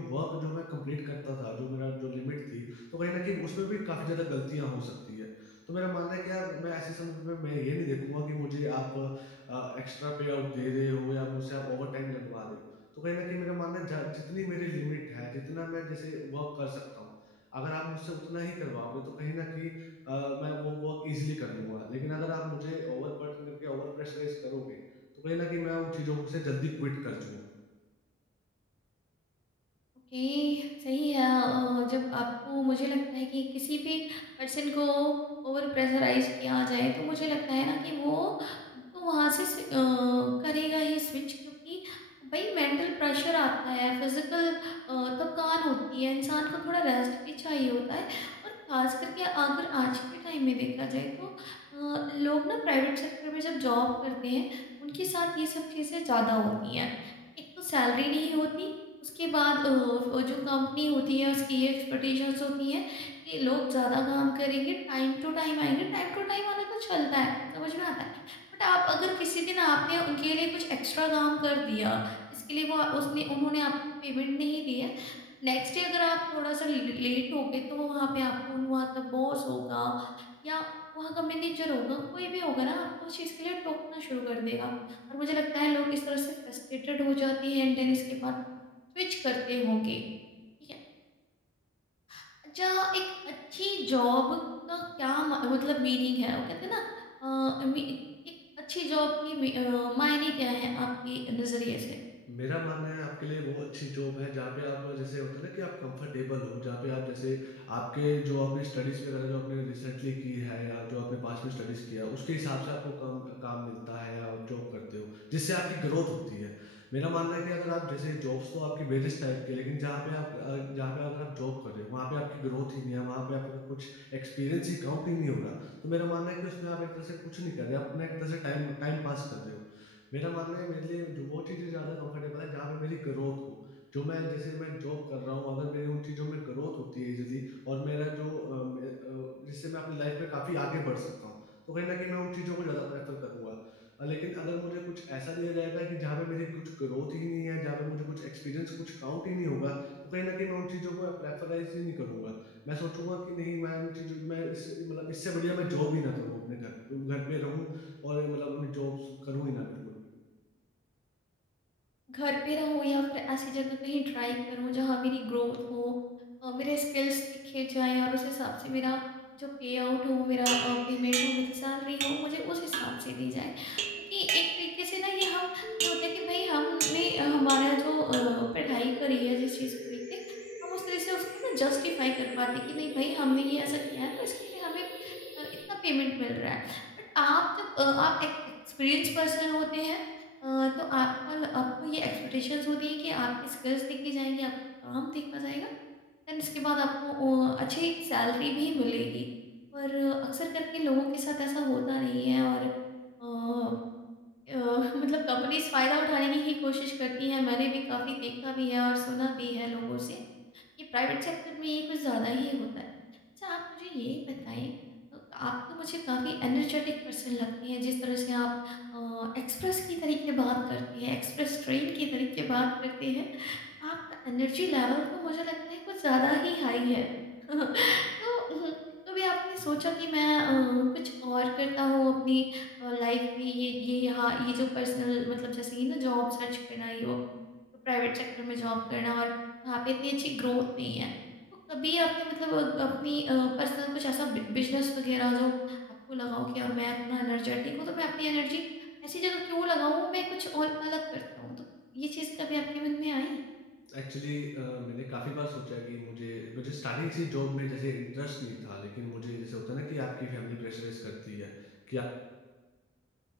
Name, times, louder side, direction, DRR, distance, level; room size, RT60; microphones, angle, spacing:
voice 1, 0.0-12.6 12.9-17.1 17.5-24.8 25.2-27.4 93.5-93.6 102.3-133.6 133.9-141.3 141.7-144.8 145.1-148.7 149.0-160.0 253.9-262.0, left 2 dB, 75° left, 0 dB, 0.7 m, -35 dB
voice 2, 30.1-35.1 35.4-41.2 41.6-58.7 59.0-73.7 74.0-75.2 75.4-80.1 80.4-80.7 80.9-84.7 85.1-88.4 89.0-90.0 92.1-94.4 94.7-98.0 98.6-101.9 162.1-166.0 166.4-169.1 169.4-173.8 174.1-180.2 180.6-186.8 187.1-188.3 188.8-190.0 190.4-194.5 194.8-195.7 196.3-199.3 199.7-202.7 203.2-203.8 204.5-210.2 210.9-212.8 213.4-214.7 215.3-224.0 224.2-227.1 227.5-228.7 229.1-230.9 231.2-237.2 237.9-239.3 239.6-241.1 241.7-245.8 246.1-248.6 249.0-251.6 251.9-253.4, left 2 dB, 30° left, 2 dB, 0.7 m, -30 dB
sound 1, 170.5-171.6 172.0-172.3 172.7-173.1 173.8-174.9 175.2-175.5 175.8-176.2 176.8-177.1 177.5-177.8 178.1-178.6, right 8 dB, 35° right, 0.3 m, -33 dB
sound 2, 175.6-185.6, equal, 15° right, 2.0 m, -41 dB
7.6 x 5.3 x 4.4 m, 1.2 s
head